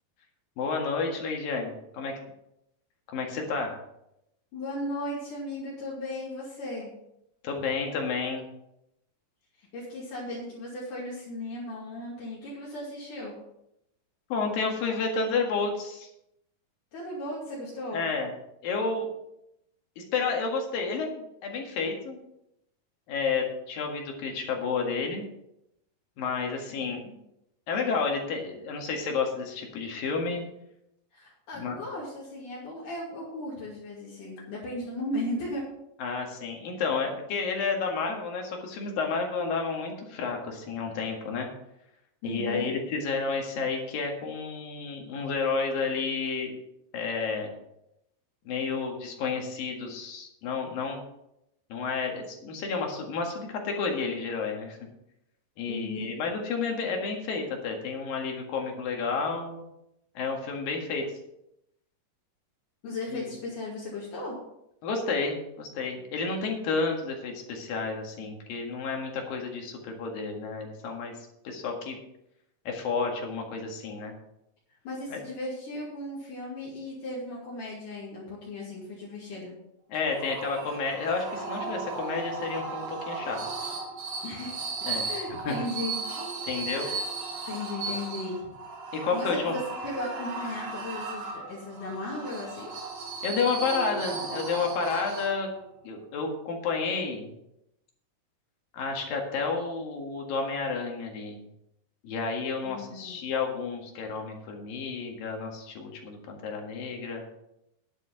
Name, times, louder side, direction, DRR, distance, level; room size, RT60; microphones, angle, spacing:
voice 1, 0.6-2.1 3.1-3.8 7.4-8.5 14.3-16.1 17.9-18.3 18.6-19.1 20.0-21.1 21.4-22.2 23.1-25.3 26.2-27.0 27.7-30.4 31.5-31.8 34.4-34.5 36.0-41.5 42.2-46.5 46.9-47.5 48.5-51.0 51.7-54.8 55.6-59.7 60.2-61.0 63.1-63.3 64.8-71.1 71.5-72.0 72.7-74.1 75.1-75.2 79.9-83.4 84.8-85.1 85.5-85.7 86.5-86.9 89.0-89.5 93.2-95.5 95.8-97.4 98.7-101.4 102.0-107.2, left 4 dB, 85° left, 2 dB, 3.6 m, -31 dB
voice 2, 4.5-6.9 9.6-13.4 16.9-18.1 27.0-27.1 31.1-35.6 37.0-37.1 42.2-42.7 55.7-56.2 62.8-64.4 74.8-79.5 84.2-84.6 84.9-86.1 86.7-87.0 87.5-88.5 88.9-92.7 102.6-103.2, left 1 dB, 65° left, -5 dB, 4.0 m, -36 dB
sound 1, 79.9-95.7, right 4 dB, 65° right, 3.6 m, -36 dB
10.5 x 7.5 x 5.8 m, 0.82 s
omnidirectional pair, 3.9 m